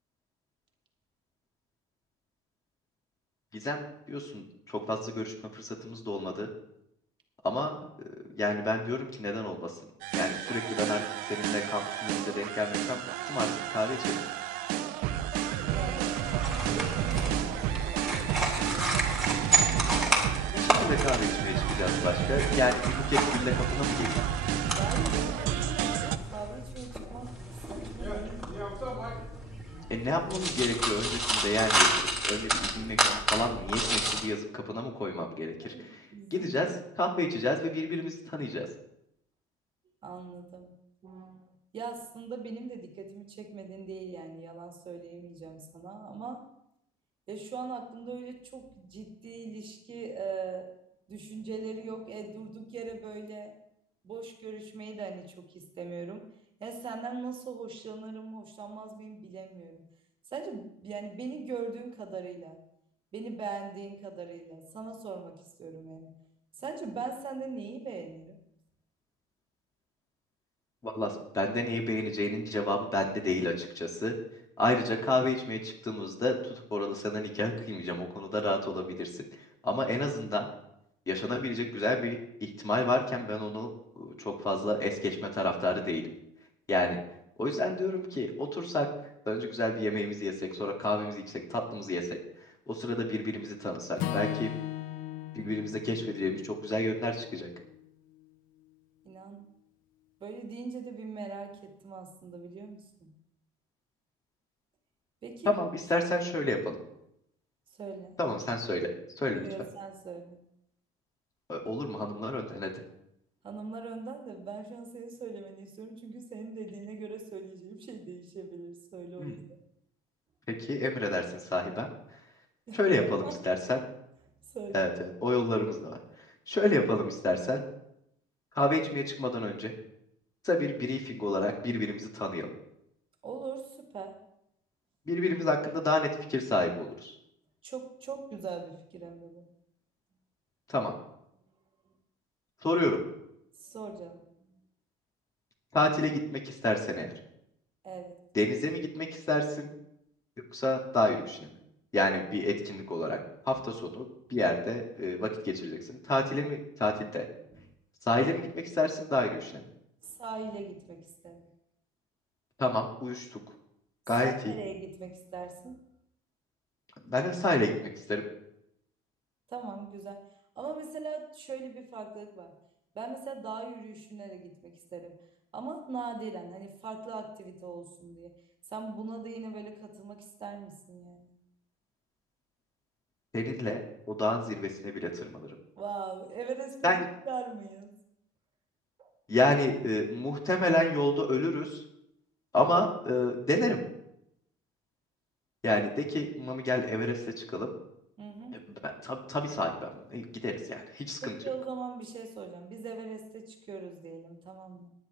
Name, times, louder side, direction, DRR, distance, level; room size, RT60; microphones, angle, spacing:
voice 1, 3.5-6.5 7.4-7.8 8.4-9.8 10.1-14.2 20.5-24.2 29.9-36.1 36.3-36.7 37.0-38.7 70.8-74.1 74.6-79.1 79.6-80.5 81.1-83.7 84.0-86.0 86.7-87.0 87.4-88.9 89.3-90.3 90.6-92.1 92.7-94.5 95.3-97.5 105.5-106.8 108.2-108.9 109.2-109.5 111.5-112.7 119.2-119.4 120.6-121.9 122.7-123.8 124.7-126.0 126.5-127.6 128.5-129.7 130.4-132.5 135.1-137.1 140.7-140.9 142.6-143.0 145.7-147.1 148.3-149.7 150.5-151.6 151.9-153.2 153.5-157.3 158.0-159.6 162.6-163.4 164.1-164.5 167.1-167.7 168.1-168.3 183.3-183.8 184.1-185.6 186.8-187.0 189.3-191.8 192.5-193.8 195.6-197.7 198.7-201.3, left 1 dB, 25° left, 2 dB, 2.3 m, -30 dB
sound 1, 10.0-26.2, right 11 dB, 75° right, 0.8 m, -31 dB
voice 2, 15.7-16.2 16.7-19.0 24.7-28.7 35.6-36.7 40.0-40.8 41.0-46.5 47.3-50.7 51.1-53.5 54.0-56.2 56.6-59.8 60.3-62.6 63.1-66.1 66.6-68.4 99.0-99.5 100.2-103.1 105.2-105.5 107.8-108.2 109.3-110.4 113.4-119.6 122.7-122.8 123.2-123.3 124.5-124.9 133.2-134.2 137.6-139.4 143.6-144.6 147.8-148.2 154.3-154.4 156.8-156.9 157.5-157.6 160.0-161.5 164.2-165.8 169.5-170.2 170.6-172.5 172.9-175.2 175.5-178.3 178.7-181.3 185.8-187.0 187.3-187.9 189.0-189.1 198.2-198.6 201.2-204.9, right 4 dB, 35° right, 4 dB, 2.0 m, -41 dB
sound 2, 16.1-34.2, right 1 dB, ahead, 3.3 m, -31 dB
Acoustic guitar / Strum, 94.0-98.3, left 13 dB, 70° left, 0.9 m, -38 dB
18.0 x 10.5 x 3.5 m, 0.76 s
cardioid pair, 135°, 14 cm